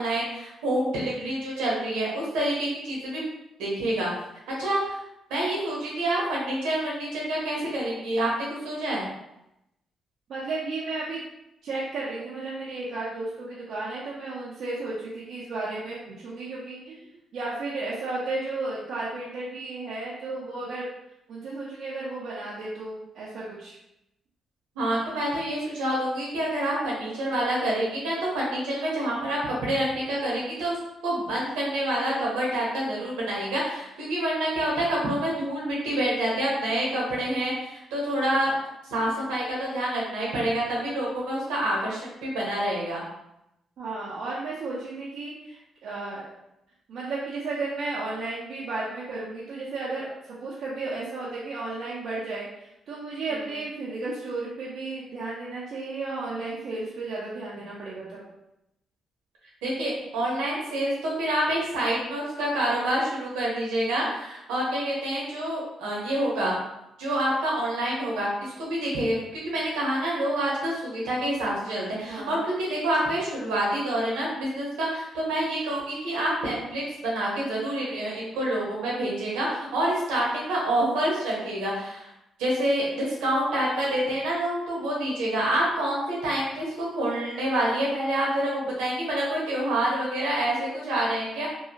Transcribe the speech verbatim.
Online home delivery जो चल रही है, उस तरीके की चीज़ें भी देखेगा। अच्छा, मैं ये सोच रही थी आप फर्नीचर-वर्नीचर का कैसे करेंगी? आपने कुछ सोचा है? मतलब ये मैं अभी चेक कर रही थी, मतलब मेरी एक आध दोस्तों की दुकान है, तो मैं उनसे सोच रही थी कि इस बारे में पूछूंगी, क्योंकि या फिर ऐसा होता है जो कारपेंटर भी है तो वो अगर उनसे सोचूंगी अगर वो बना दे तो ऐसा कुछ। हाँ, तो मैं तो ये सुझाव दूँगी कि अगर आप फर्नीचर वाला करेंगी ना, तो फर्नीचर में जहाँ पर आप कपड़े रखने का करेंगी, तो उसको बंद करने वाला कबर्ड टाइप का ज़रूर बनाइएगा। क्योंकि वरना क्या होता है, कपड़ों में धूल-मिट्टी बैठ जाती है। अब नए कपड़े हैं, तो थोड़ा साफ-सफाई का तो ध्यान रखना ही पड़ेगा, तभी लोगों में उसका आकर्षण भी बना रहेगा। हाँ, और मैं सोच रही थी कि आ, मतलब कि जैसे अगर मैं ऑनलाइन भी बाद में करूंगी, तो जैसे अगर सपोज कभी ऐसा होता है कि ऑनलाइन बढ़ जाए, तो मुझे हुँ। अपने फिजिकल स्टोर पे भी ध्यान देना चाहिए या ऑनलाइन सेल्स पे ज्यादा ध्यान देना पड़ेगा तब। देखिए, ऑनलाइन सेल्स तो फिर आप एक साइट में उसका कारोबार शुरू कर दीजिएगा, और क्या कहते हैं जो अ, ये होगा, जो आपका ऑनलाइन होगा, इसको भी देखिएगा, क्योंकि मैंने कहा ना, लोग आजकल सुविधा के हिसाब से चलते हैं। और हाँ। क्योंकि देखो, आपका ये शुरुआती दौर है ना बिज़नेस का, तो मैं ये कहूँगी कि आप टेम्पलेट्स बना के ज़रूर इन इनको लोगों में भेजिएगा, और स्टार्टिंग में ऑफर्स रखिएगा। जैसे डिस्काउंट टाइप का देते हैं ना लोग, तो वो दीजिएगा। आप कौन से टाइम पे इसको खोलने वाली है, पहले आप ज़रा वो बताएँगी? मतलब कोई त्योहार वगैरह ऐसे कुछ आ रहे हैं क्या?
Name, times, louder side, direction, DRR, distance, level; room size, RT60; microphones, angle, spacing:
voice 1, 0.0-3.2 3.6-4.1 4.5-5.0 5.3-9.1 24.8-30.8 31.0-38.5 38.9-43.0 59.6-66.6 67.0-82.1 82.4-91.5, right 1 dB, 85° right, -4 dB, 0.9 m, -27 dB
voice 2, 10.3-11.2 11.6-20.8 21.3-23.8 43.8-46.2 46.9-50.1 50.4-58.3 72.0-72.4, right 3 dB, 70° right, -6 dB, 0.5 m, -33 dB
2.7 x 2.3 x 2.8 m, 0.86 s
supercardioid pair, 55°, 0 cm